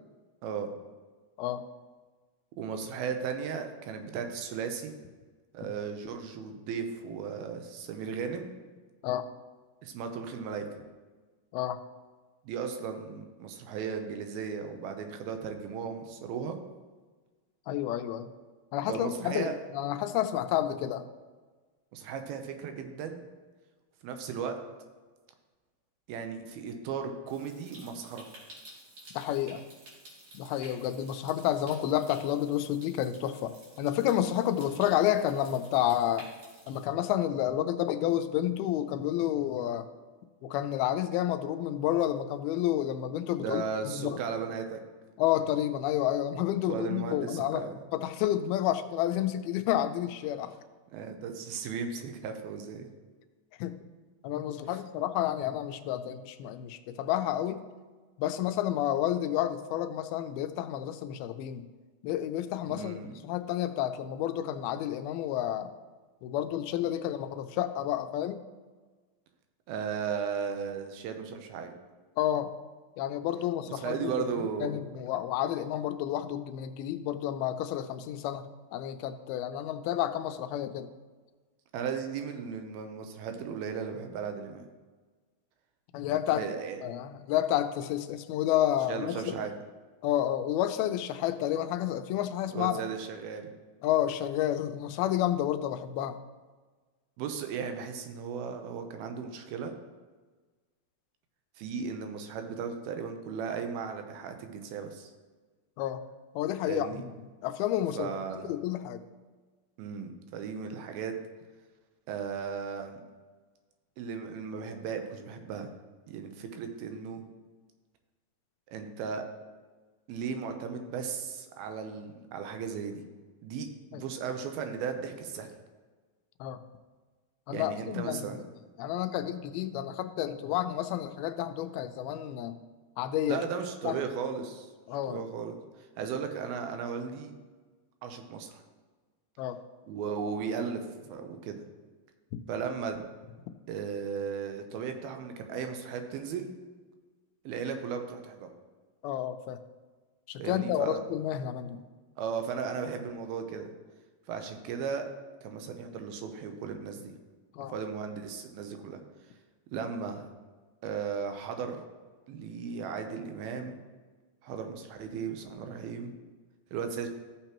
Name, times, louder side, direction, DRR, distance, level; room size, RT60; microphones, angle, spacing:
voice 1, 2.6-4.9 5.5-8.5 9.8-10.7 12.5-16.6 18.9-19.6 21.9-23.3 24.0-24.6 26.1-28.3 43.4-44.8 46.7-47.8 50.9-52.9 62.7-63.2 69.7-71.7 73.7-74.8 81.7-84.6 86.3-86.8 88.9-89.6 92.5-93.5 97.2-99.7 101.6-105.1 106.7-107.0 108.0-108.5 109.8-111.2 112.1-113.0 114.0-115.7 116.1-117.2 118.7-119.3 120.1-123.0 123.4-125.5 127.5-128.4 133.3-134.7 135.0-137.4 138.0-138.6 139.9-141.6 142.5-143.1 143.7-146.5 147.5-148.5 150.4-151.0 152.2-153.7 154.3-155.1 155.4-157.1 157.7-159.0 159.7-160.3 160.8-161.8 162.3-163.8 164.4-166.1 166.7-167.1, right 6 dB, 90° right, 6 dB, 2.7 m, -36 dB
voice 2, 17.7-18.3 18.7-21.0 29.1-29.6 30.3-36.3 36.7-39.9 40.4-44.2 45.2-47.6 47.9-50.5 53.6-53.8 54.2-57.6 58.2-61.7 62.0-65.7 66.2-68.4 72.2-72.5 73.0-78.4 78.7-80.9 85.9-86.4 86.8-89.3 90.0-92.8 93.8-96.2 105.8-106.0 106.4-107.1 107.4-109.0 123.9-124.0 126.4-126.6 127.5-128.4 128.8-132.5 133.0-133.4 133.8-134.0 134.9-135.2 139.4-139.6 149.0-149.6 150.3-151.8 157.5-157.7, left 12 dB, 90° left, 9 dB, 2.5 m, -30 dB
Stream, 27.3-36.9, right 1 dB, 40° right, 2.4 m, -53 dB
14.5 x 6.7 x 3.0 m, 1.4 s
omnidirectional pair, 4.3 m